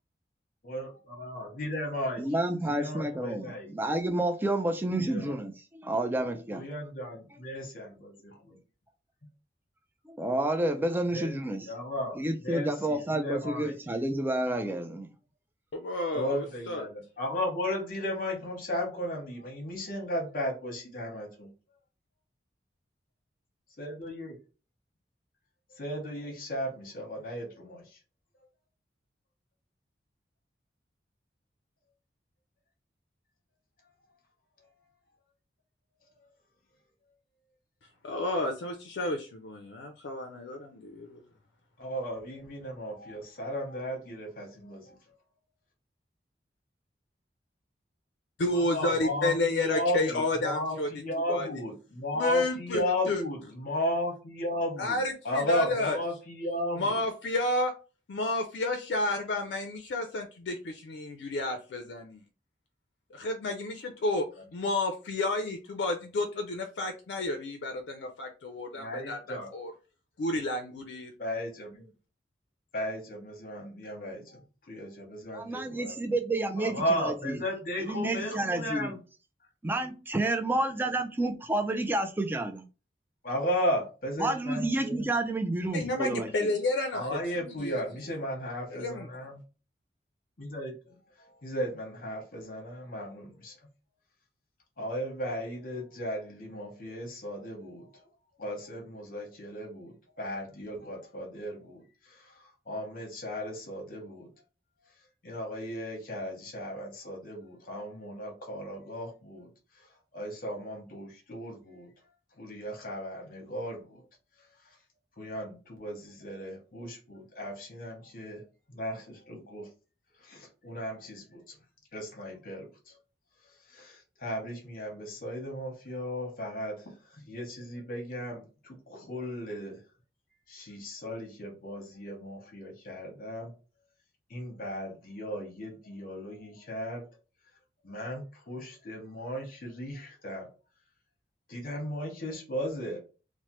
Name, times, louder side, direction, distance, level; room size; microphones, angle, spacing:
voice 1, 0.6-2.2 2.6-3.7 5.0-5.3 6.5-7.9 11.1-13.7 16.1-21.5 23.8-24.4 25.8-28.0 41.8-44.9 48.5-55.0 55.2-57.0 68.8-69.5 71.2-71.9 72.7-74.4 74.7-76.0 76.6-79.0 83.2-85.1 86.9-89.4 90.4-91.0 91.4-93.5 94.8-97.9 98.4-104.3 105.2-109.5 110.1-111.9 112.4-114.0 114.6-114.7 115.2-118.4 118.7-119.7 120.2-121.5 121.9-123.0 123.7-129.8 130.5-133.5 134.3-137.0 137.8-140.5 141.5-143.0, equal, 50° left, 0.8 m, -35 dB
voice 2, 2.2-6.7 10.1-11.7 12.2-15.1 75.3-77.4 77.8-78.9 79.6-82.7 84.2-86.5, right 1 dB, 10° right, 0.3 m, -30 dB
voice 3, 15.7-16.9 38.0-41.2 48.4-50.9 51.3-51.5 52.1-53.2 54.8-56.0 56.7-57.7 58.1-62.2 63.1-64.3 64.5-69.7 70.2-71.1 85.7-87.1 87.4-87.8 88.8-89.1, left 2 dB, 80° left, 0.4 m, -31 dB
3.1 x 2.0 x 2.9 m
head